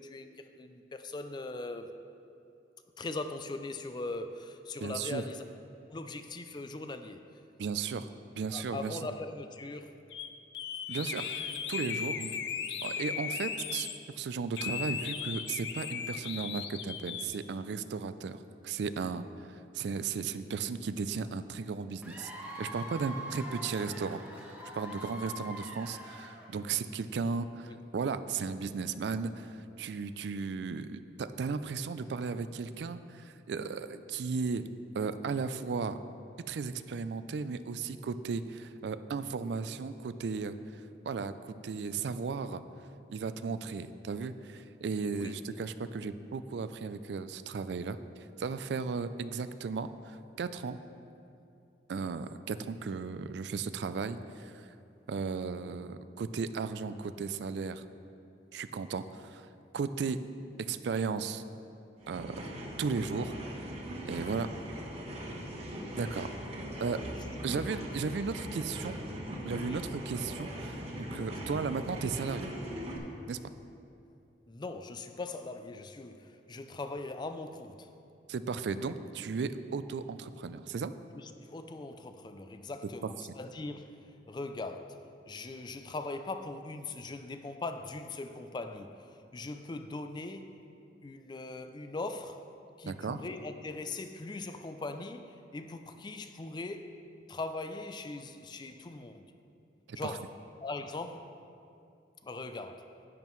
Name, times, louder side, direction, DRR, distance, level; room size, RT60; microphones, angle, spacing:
voice 1, 0.0-1.9 3.0-5.4 5.9-7.2 8.5-10.0 11.8-12.5 27.6-27.8 45.1-45.4 66.8-67.1 69.5-69.8 74.5-77.9 81.1-90.6 91.0-92.4 92.8-97.0 97.3-99.3 99.9-100.3 100.6-101.3 102.2-102.9, left 2 dB, 25° left, 8 dB, 0.4 m, -41 dB
voice 2, 4.8-5.2 7.6-8.1 8.4-9.0 10.9-12.3 12.8-13.9 14.2-19.2 19.7-22.3 22.6-24.5 24.7-34.7 34.9-36.0 36.5-40.6 41.0-42.6 43.1-48.0 48.4-50.8 51.9-54.7 55.1-57.8 58.5-59.5 59.7-60.2 60.6-61.4 62.1-62.4 62.8-63.4 64.0-64.5 66.0-66.3 66.8-67.0 67.4-69.0 69.4-72.5 73.3-73.4 78.3-80.9 83.0-83.1 92.9-93.2 99.9-100.1, right 5 dB, 75° right, 12 dB, 0.4 m, -35 dB
sound 1, 10.1-10.3 10.5-14.0 14.6-17.3, left 7 dB, 80° left, 0.5 m, -37 dB
Cheering / Applause / Crowd, 22.0-26.7, equal, 10° right, 1.1 m, -44 dB
sound 2, 62.0-73.0, equal, 40° right, 1.2 m, -40 dB
11.0 x 8.8 x 3.1 m, 2.6 s
head